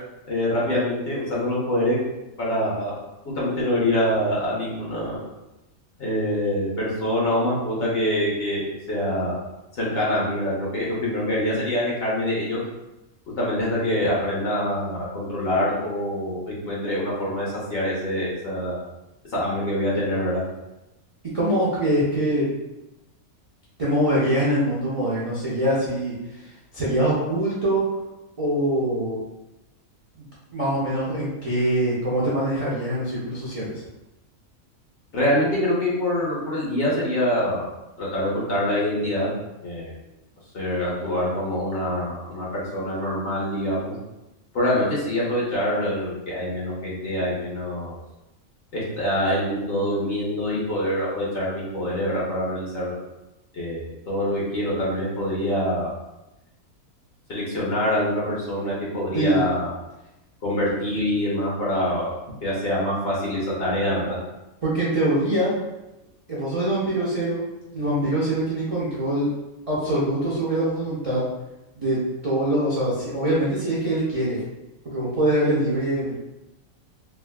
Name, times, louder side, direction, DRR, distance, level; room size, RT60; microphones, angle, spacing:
voice 1, 0.3-2.0 2.4-2.9 3.3-5.2 6.0-9.3 9.8-12.6 13.4-18.8 19.3-20.4 35.1-37.7 38.0-39.3 39.6-40.0 40.5-43.9 44.5-48.0 48.7-52.9 53.5-55.9 57.3-59.7 60.4-62.1 62.4-64.2, left 1 dB, 50° left, -6 dB, 0.9 m, -25 dB
voice 2, 21.3-22.5 23.8-26.5 26.7-27.9 28.4-29.2 30.2-33.8 59.1-59.4 64.6-65.5 66.3-67.4 67.7-69.3 69.7-71.3 71.8-74.4 74.9-76.1, right 1 dB, 45° right, -9 dB, 0.4 m, -23 dB
3.5 x 2.4 x 2.3 m, 0.97 s
omnidirectional pair, 1.5 m